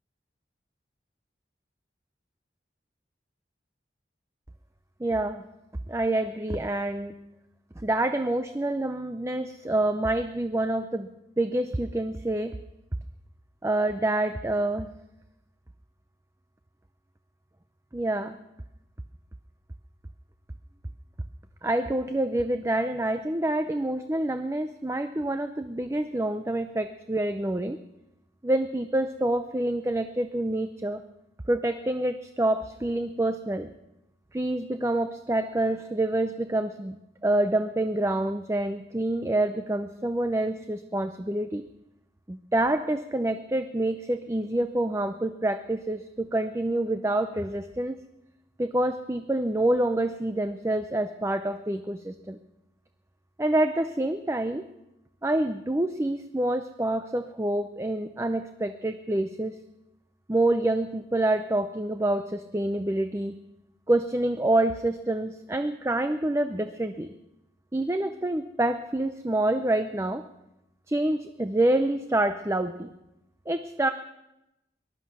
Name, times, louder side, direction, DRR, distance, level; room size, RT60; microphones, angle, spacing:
voice 1, 5.0-5.4 5.9-7.1 7.8-11.1 11.4-12.5 13.6-14.9 17.9-18.4 21.6-27.8 28.4-31.0 31.5-33.7 34.3-41.6 42.3-48.0 48.6-52.4 53.4-54.6 55.2-59.6 60.3-63.4 63.9-67.1 67.7-70.2 70.9-72.9 73.5-73.9, right 1 dB, 15° right, 9 dB, 0.5 m, -27 dB
19.0 x 12.0 x 6.1 m, 0.89 s
head